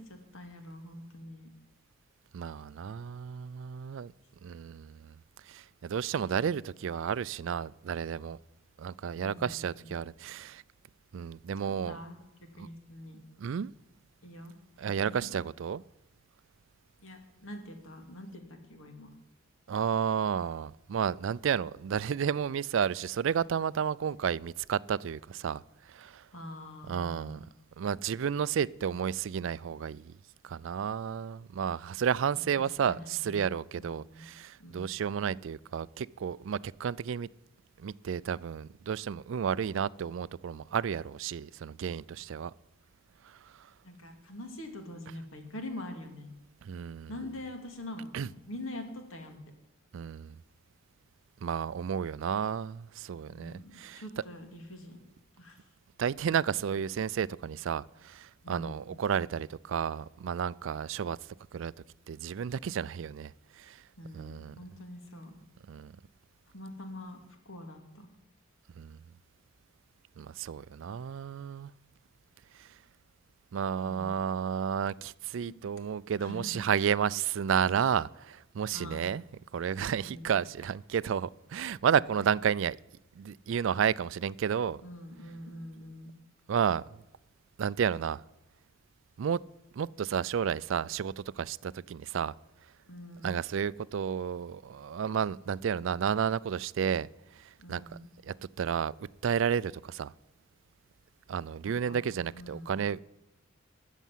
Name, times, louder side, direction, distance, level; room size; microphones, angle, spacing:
voice 1, 0.0-1.5 9.1-10.2 11.7-12.2 12.6-13.2 14.2-14.6 14.8-15.3 17.0-19.1 26.3-27.5 32.3-34.8 43.8-46.3 47.1-49.4 53.3-55.0 55.4-55.7 58.4-58.9 64.0-65.4 66.5-68.1 73.8-74.2 75.4-75.6 76.2-76.6 78.7-79.1 80.0-80.4 81.9-82.2 84.8-86.2 92.9-93.4 97.6-98.1 101.6-102.0 102.3-102.8, left 1 dB, 75° left, 2.4 m, -45 dB
voice 2, 2.3-4.1 4.4-5.2 5.4-8.4 8.8-10.6 11.1-12.0 12.6-12.7 13.4-13.7 14.8-15.8 19.7-26.3 26.9-27.4 27.8-30.1 30.4-37.3 37.8-42.5 43.2-43.7 46.6-47.1 48.1-48.3 49.9-50.4 51.4-54.0 56.0-61.2 61.5-61.7 62.1-63.8 64.1-64.6 65.7-65.9 68.7-69.0 70.2-71.7 72.5-72.8 73.5-79.2 79.5-82.8 83.2-84.8 86.5-87.0 87.6-88.2 89.2-89.4 89.7-92.3 93.2-97.8 98.2-98.9 99.2-100.1 101.3-103.0, right 7 dB, 65° right, 0.3 m, -32 dB
13.5 x 7.3 x 7.4 m
head